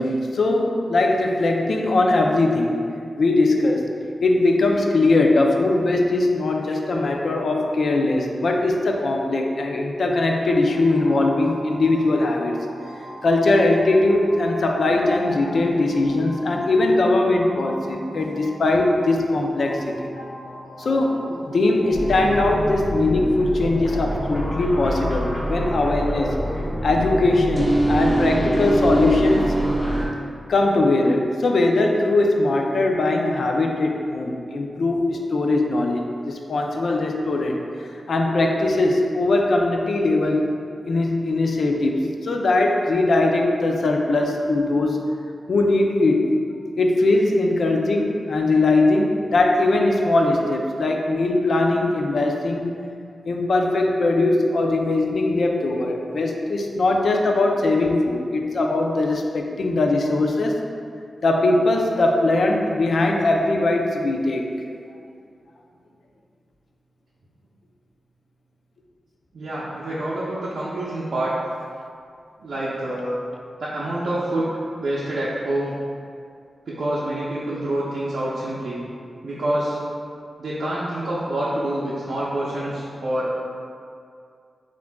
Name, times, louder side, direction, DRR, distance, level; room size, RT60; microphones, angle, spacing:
voice 1, 0.0-2.8 3.2-3.9 4.2-12.5 13.2-20.0 20.3-20.4 20.8-21.3 21.5-29.5 30.5-37.6 38.1-40.4 40.9-45.0 45.5-46.2 46.8-52.7 53.3-60.6 61.2-64.4, left 2 dB, 60° left, 1 dB, 0.4 m, -20 dB
sound 1, 10.6-22.7, equal, 15° left, 0.8 m, -40 dB
sound 2, 21.9-30.0, right 1 dB, 5° right, 1.1 m, -25 dB
voice 2, 69.3-71.3 72.4-73.2 73.6-74.5 74.8-75.7 76.7-78.8 79.2-79.8 80.4-83.3, right 1 dB, 65° right, -8 dB, 0.5 m, -26 dB
7.0 x 2.5 x 2.2 m, 2.4 s
wide cardioid pair, 155°, 0 cm